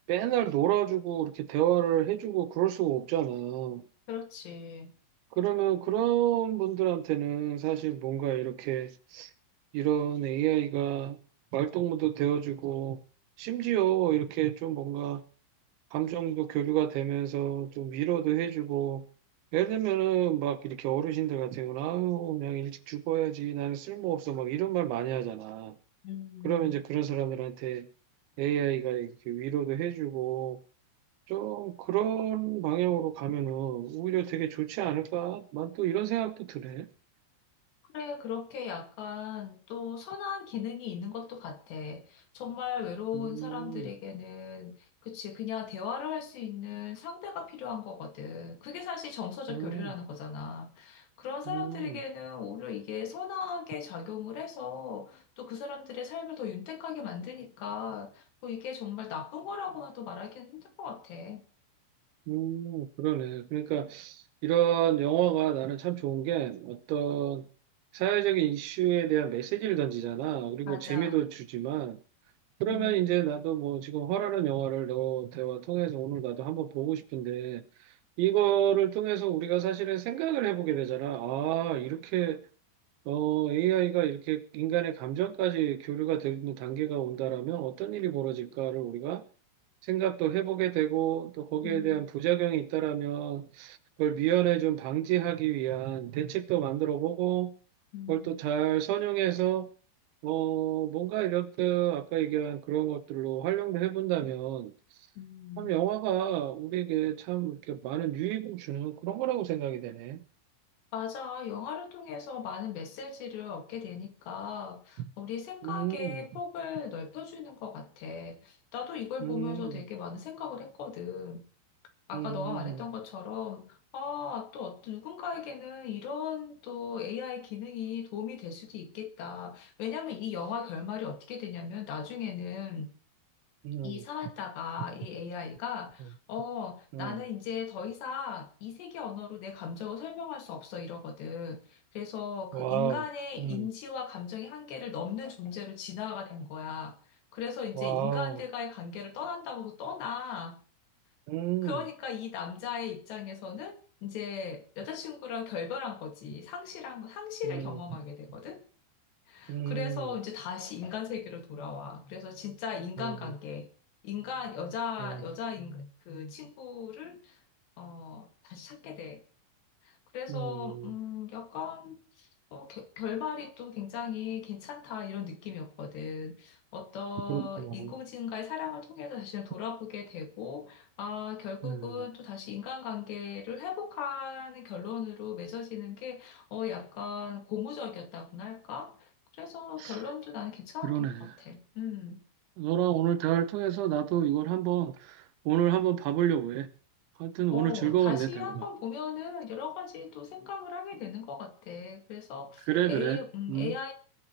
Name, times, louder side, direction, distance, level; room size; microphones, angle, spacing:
voice 1, 0.1-3.8 5.4-9.3 9.7-11.2 11.5-13.0 13.4-15.2 15.9-19.0 19.5-25.8 26.4-27.9 28.4-30.6 31.3-36.9 43.1-43.9 49.5-49.9 51.5-52.0 62.3-67.5 67.9-72.0 72.6-77.6 78.2-82.4 83.1-89.3 89.8-97.5 98.1-99.7 100.2-104.7 105.6-110.2 115.6-116.2 119.2-119.8 122.1-122.8 133.6-134.0 136.9-137.2 142.5-143.0 143.4-143.7 147.8-148.4 151.3-151.8 157.5-157.8 159.5-160.1 163.0-163.3 165.0-165.2 170.3-170.9 177.3-178.0 181.6-182.0 189.8-190.0 190.8-191.4 192.6-196.7 197.2-198.6 202.7-203.2 203.5-203.7, right 12 dB, 80° right, 3.2 m, -29 dB
voice 2, 4.1-4.9 26.0-26.8 37.9-44.8 45.0-61.4 70.7-71.2 72.7-73.1 91.6-92.0 97.9-98.4 105.2-105.7 110.9-121.5 122.1-132.9 133.8-147.0 147.3-150.6 151.6-158.6 159.3-163.7 164.0-167.4 167.8-169.2 169.9-192.2 197.5-203.9, left 7 dB, 65° left, 4.1 m, -38 dB
21.5 x 10.5 x 4.6 m
omnidirectional pair, 5.6 m